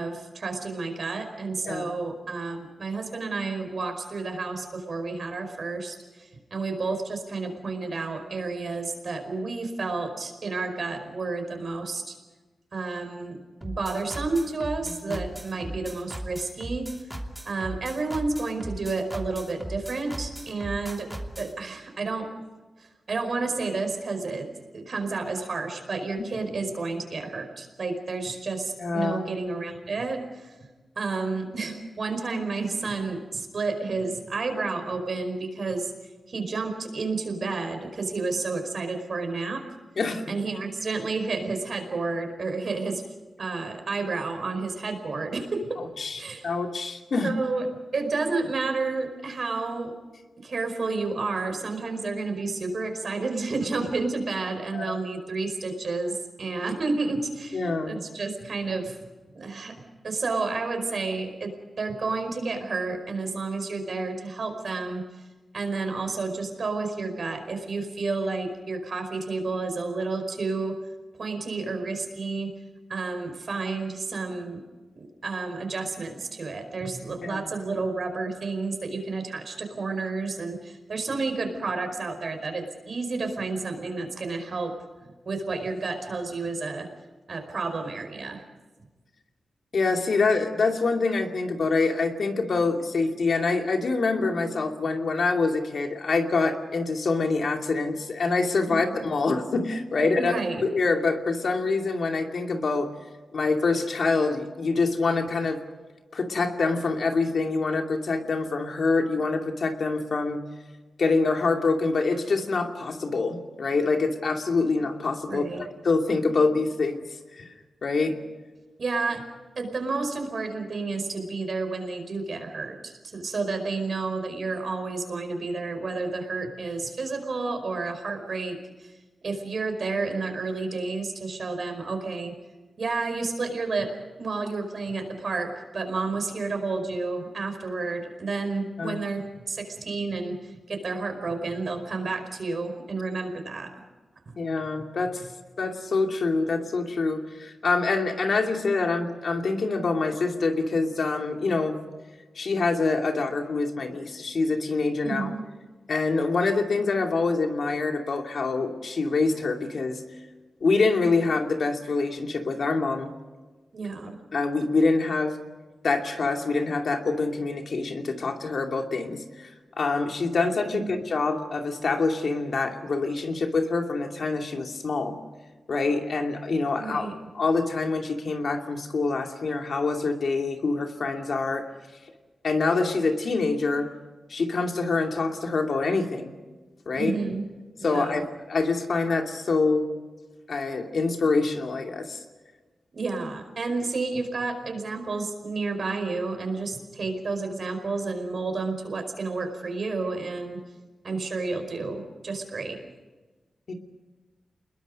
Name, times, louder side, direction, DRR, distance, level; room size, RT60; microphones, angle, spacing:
voice 1, 0.0-12.2 12.7-16.9 17.4-21.1 21.4-22.3 22.8-30.5 30.9-35.9 36.3-39.6 40.3-43.0 43.4-45.8 46.1-46.4 47.2-49.9 50.4-58.9 59.3-59.8 60.0-65.0 65.5-70.8 71.2-72.5 72.9-74.6 75.0-84.7 85.0-86.9 87.3-88.4 98.7-99.0 100.2-100.6 115.3-115.7 118.8-119.2 119.5-128.9 129.2-132.4 132.8-133.9 134.2-143.7 144.2-144.3 155.0-155.4 163.7-164.1 170.7-171.0 176.8-177.1 186.9-187.4 187.8-188.2 192.9-200.6 201.0-202.8, right 3 dB, 55° right, 5 dB, 5.0 m, -31 dB
voice 2, 1.6-1.9 15.1-15.2 28.8-29.3 40.0-40.3 46.0-47.3 54.7-55.0 57.5-58.0 77.2-77.5 89.7-100.3 100.6-102.9 103.3-105.6 106.1-110.4 111.0-117.1 117.3-117.5 117.8-118.2 138.8-139.0 144.4-145.2 145.6-151.8 152.4-155.3 155.9-160.0 160.6-163.1 164.3-165.4 165.8-175.2 175.7-177.1 177.3-181.7 182.4-183.9 184.3-186.3 186.9-187.1 187.8-189.9 190.5-192.2 203.7-203.8, left 3 dB, 65° left, 3 dB, 2.6 m, -25 dB
sound 1, 13.6-21.5, right 1 dB, 10° right, 2.8 m, -37 dB
28.5 x 21.0 x 5.4 m, 1.2 s
wide cardioid pair, 105°, 0 cm